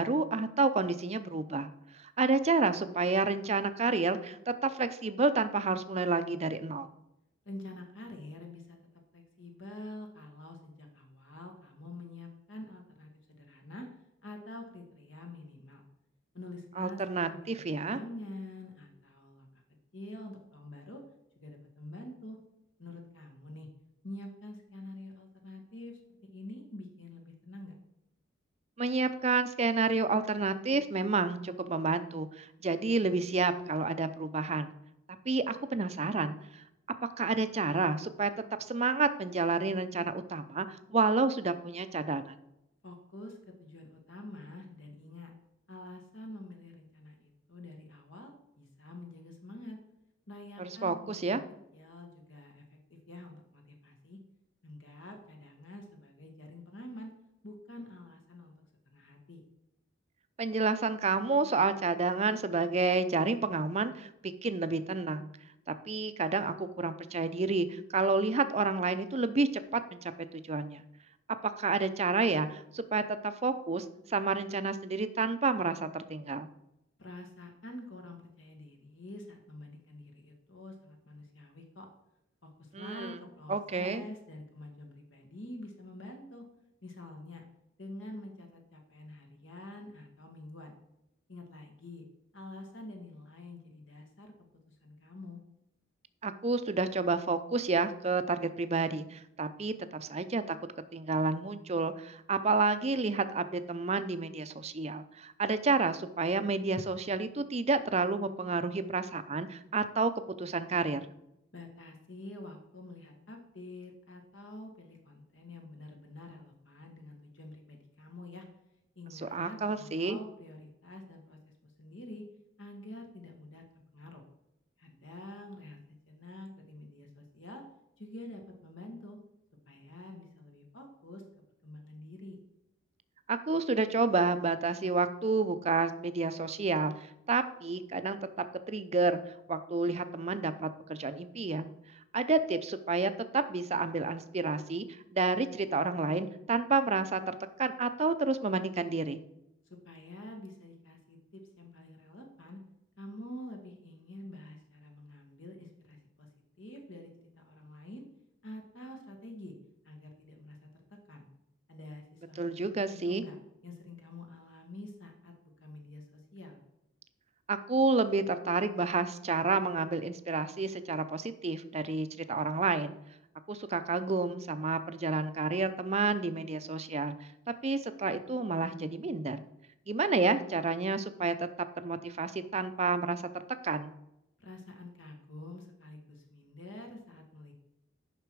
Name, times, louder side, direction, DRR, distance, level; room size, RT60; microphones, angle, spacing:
voice 1, 0.0-1.7 2.0-6.9 16.8-18.0 28.8-34.7 35.3-36.6 37.2-38.3 38.7-42.3 50.6-51.4 60.4-64.1 64.4-65.3 65.9-70.1 70.5-70.8 71.6-76.5 82.7-83.1 83.5-84.0 96.2-100.6 100.9-110.1 110.4-111.1 119.2-120.2 133.3-138.2 138.7-139.2 139.5-141.7 142.1-144.8 145.1-149.2 162.4-163.2 167.5-172.9 173.5-177.1 177.6-179.4 179.9-181.5 181.8-183.2 183.6-183.9, right 3 dB, 30° right, 11 dB, 0.5 m, -30 dB
voice 2, 7.4-8.8 9.1-13.1 13.4-15.8 16.3-17.6 17.9-19.5 19.9-21.0 21.3-22.4 22.8-23.7 24.0-27.7 42.8-45.3 45.7-49.8 50.3-51.4 51.7-54.2 54.6-57.1 57.4-59.5 77.0-81.9 82.4-86.4 86.8-87.4 87.8-90.7 91.3-92.0 92.3-95.4 111.5-118.4 118.9-122.3 122.6-123.6 123.9-124.2 124.8-125.8 126.1-127.7 128.0-129.2 129.7-131.2 131.6-132.4 149.8-152.6 153.0-156.3 156.6-157.1 157.4-158.0 158.4-159.5 159.8-161.2 161.7-163.4 163.6-165.3 165.6-166.6 184.4-187.5, left 1 dB, 70° left, 3 dB, 1.6 m, -47 dB
10.0 x 5.9 x 4.7 m, 0.84 s
head